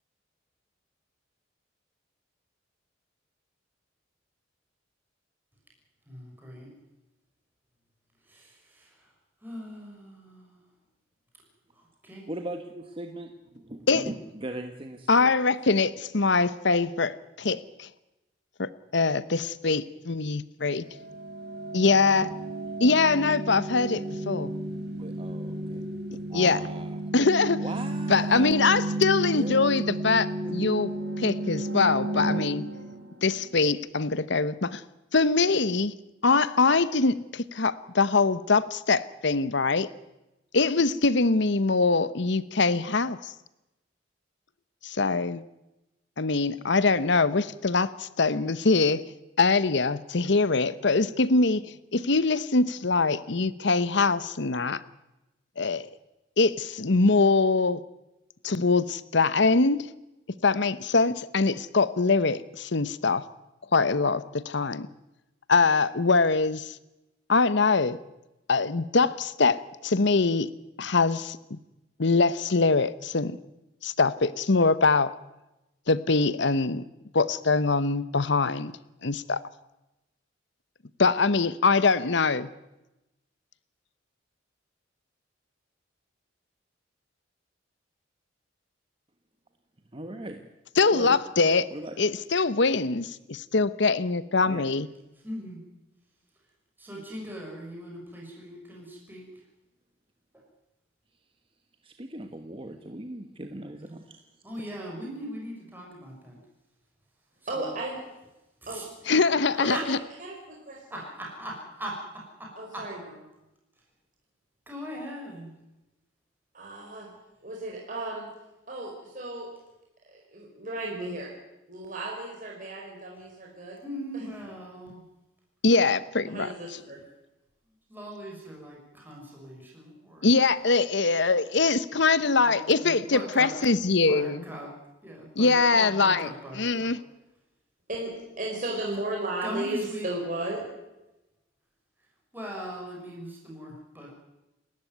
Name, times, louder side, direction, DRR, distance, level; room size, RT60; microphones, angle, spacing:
voice 1, 6.1-6.7 8.2-9.1 9.4-10.6 11.7-12.3 95.1-95.6 96.8-99.3 104.4-106.4 107.5-107.7 108.6-109.9 110.9-112.9 114.7-115.6 123.8-125.0 127.9-130.3 132.3-133.5 134.1-136.9 139.4-140.1 142.3-144.1, equal, 10° right, -2 dB, 6.4 m, -40 dB
voice 2, 12.3-15.3 25.0-25.9 26.3-27.0 27.6-29.1 29.3-29.8 30.4-30.5 89.9-90.4 90.9-91.2 91.7-92.0 94.4-94.6 101.8-104.3, right 1 dB, 30° right, 6 dB, 1.4 m, -39 dB
voice 3, 15.1-17.9 18.6-20.8 21.7-22.3 22.8-24.5 26.3-26.6 27.1-27.6 28.1-30.9 31.2-32.7 33.2-34.8 35.1-35.9 36.2-39.9 40.5-43.3 44.8-45.4 46.2-49.0 49.4-54.8 55.6-55.9 56.4-57.8 58.4-59.8 60.4-63.2 63.7-64.9 65.5-66.7 67.3-68.0 68.5-70.5 70.8-71.6 72.0-73.4 73.8-75.1 75.9-76.8 77.1-78.7 79.0-79.4 81.0-82.5 90.8-91.7 92.0-94.9 109.1-110.0 125.6-126.5 130.2-134.4 135.4-136.3 136.6-137.0, left 4 dB, 65° left, 16 dB, 1.0 m, -23 dB
Pre-syncope, 20.9-33.6, right 2 dB, 60° right, 3.6 m, -33 dB
voice 4, 107.5-108.0 108.7-108.8 109.7-110.0 110.3-111.0 112.6-113.0 114.9-115.0 116.5-117.1 117.4-118.3 118.7-119.5 120.1-121.3 121.7-123.8 124.1-124.2 126.3-127.0 137.9-140.6, right 2 dB, 45° right, -2 dB, 4.8 m, -35 dB
30.0 x 13.5 x 9.3 m, 0.96 s
head